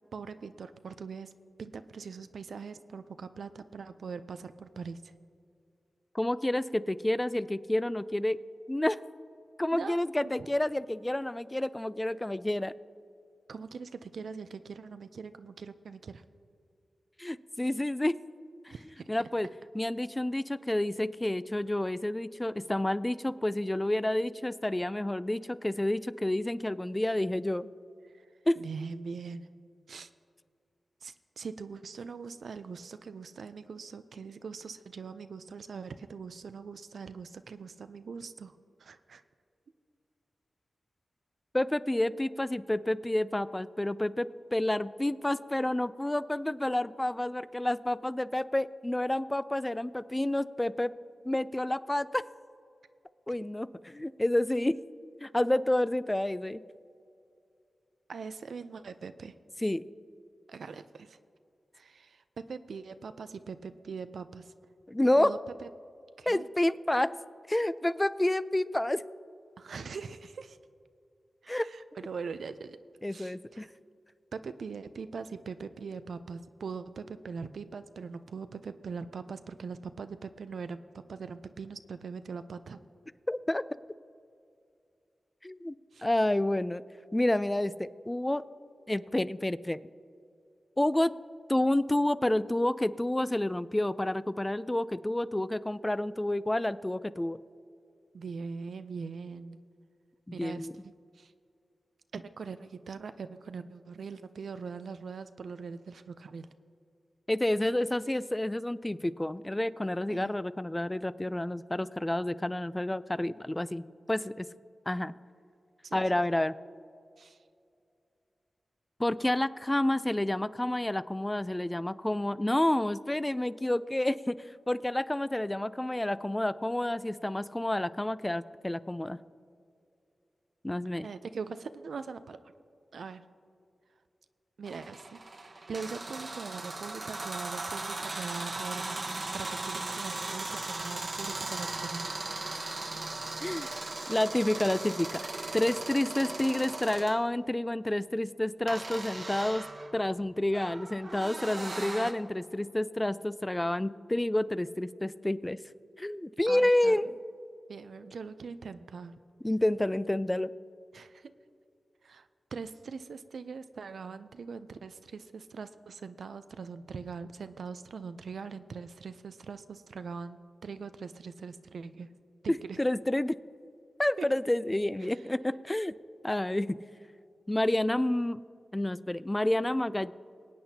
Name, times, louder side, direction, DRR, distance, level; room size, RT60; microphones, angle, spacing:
voice 1, 0.1-1.3 1.6-5.1 9.7-10.0 13.5-16.2 18.7-19.3 28.1-28.2 28.6-29.5 29.9-30.1 31.0-39.2 58.1-59.4 60.5-61.2 61.7-64.5 65.2-65.7 66.2-66.5 69.6-70.6 71.4-72.8 73.1-73.7 74.3-82.8 85.9-86.1 98.1-99.6 100.3-100.7 101.1-101.3 102.1-106.5 110.1-110.4 115.8-116.2 117.2-117.4 131.0-132.4 132.9-133.2 134.6-135.2 135.7-142.1 156.5-157.0 157.7-159.1 160.9-161.3 162.0-172.1 172.4-172.8 174.2-174.3 175.1-175.2, right 5 dB, 80° right, 11 dB, 0.4 m, -42 dB
voice 2, 6.1-8.4 8.7-9.0 9.6-12.7 17.2-18.2 18.6-18.7 19.1-19.5 19.7-27.7 28.5-28.6 41.5-50.9 51.2-52.2 53.3-54.8 55.2-56.6 59.6-59.8 64.9-65.3 66.3-67.1 67.5-69.0 71.5-71.7 73.0-73.7 83.3-83.6 85.4-85.7 86.0-86.8 87.1-88.4 88.9-89.8 90.8-91.1 91.5-97.4 100.3-100.7 107.3-114.5 114.9-115.1 115.9-116.5 119.0-129.2 130.6-131.1 143.4-143.8 144.1-149.6 149.9-155.6 156.0-157.2 159.4-160.5 172.5-173.4 174.0-175.9 176.2-176.8 177.5-178.4 178.7-180.1, left 1 dB, 20° left, 15 dB, 0.4 m, -29 dB
sound 1, 134.7-147.2 148.7-152.1, right 2 dB, 50° right, 1.0 m, -38 dB
22.5 x 8.7 x 2.8 m, 2.4 s
cardioid pair, 45°, 0 cm